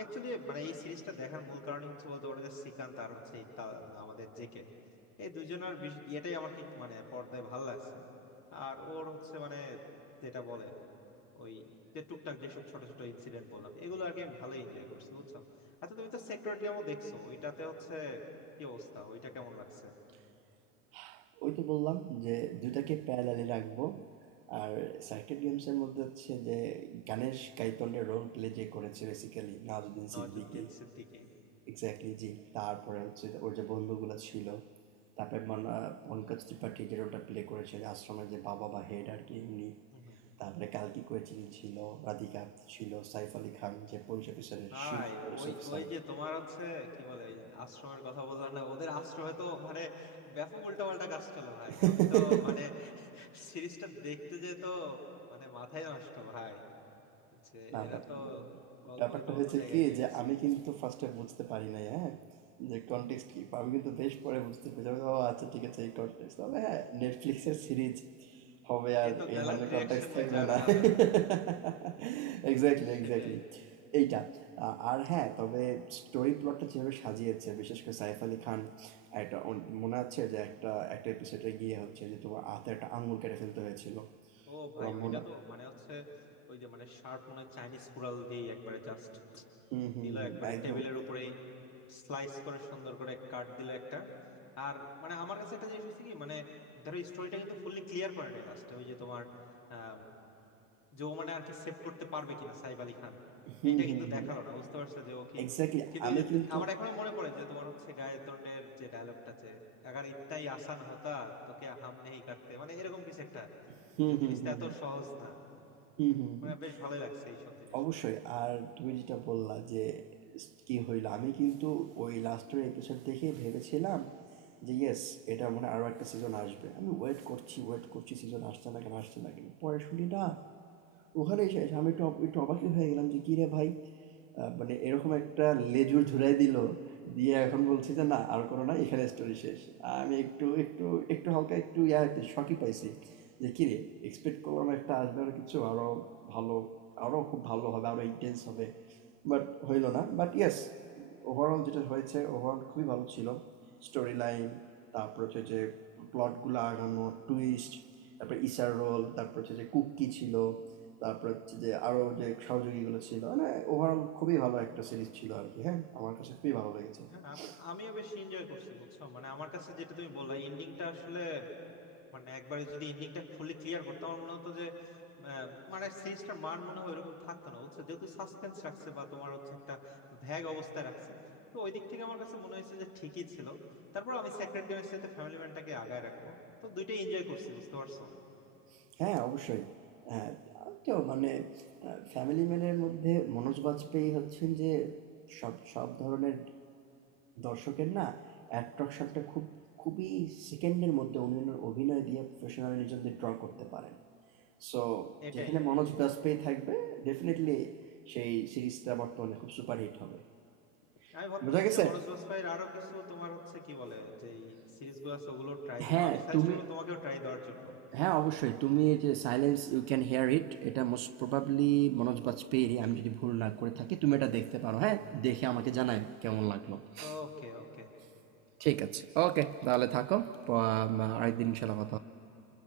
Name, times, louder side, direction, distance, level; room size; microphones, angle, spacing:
voice 1, 0.0-4.7 5.2-8.1 8.5-9.8 10.2-10.7 11.3-11.6 11.9-15.4 15.8-18.2 18.6-19.9 30.1-31.3 39.9-40.3 44.7-52.7 53.1-55.0 55.3-56.7 57.3-58.4 58.8-60.1 63.0-63.2 69.0-70.9 73.2-73.4 84.5-86.0 86.5-89.1 89.3-89.4 90.0-91.4 91.9-94.1 94.6-96.5 96.8-99.3 99.7-100.1 100.9-103.2 103.6-105.5 105.9-113.5 114.1-115.4 116.4-118.0 167.1-171.5 172.1-174.7 175.2-179.4 179.7-181.2 181.5-183.6 183.9-186.4 186.6-188.1 205.2-205.6 211.1-211.4 211.7-217.7 227.0-227.9, left 3 dB, 35° left, 2.7 m, -42 dB
voice 2, 20.9-24.1 24.5-30.7 31.7-34.7 35.2-39.8 40.4-45.9 51.7-52.6 57.7-58.5 59.0-62.2 62.6-73.7 73.9-84.1 84.8-85.3 89.7-90.8 103.5-104.3 105.4-106.7 114.0-114.7 116.0-116.6 117.7-124.2 124.6-130.5 131.1-133.9 134.3-149.0 149.2-153.5 153.8-154.7 154.9-157.9 158.2-160.7 161.0-167.6 188.7-189.7 190.0-195.0 195.3-196.6 197.4-204.0 204.6-207.8 208.1-210.2 211.0-211.2 211.4-212.0 215.8-216.7 217.9-227.2 228.6-232.0, right 16 dB, 40° right, 0.5 m, -34 dB
27.5 x 26.0 x 6.7 m
figure-of-eight pair, 95°, 45 cm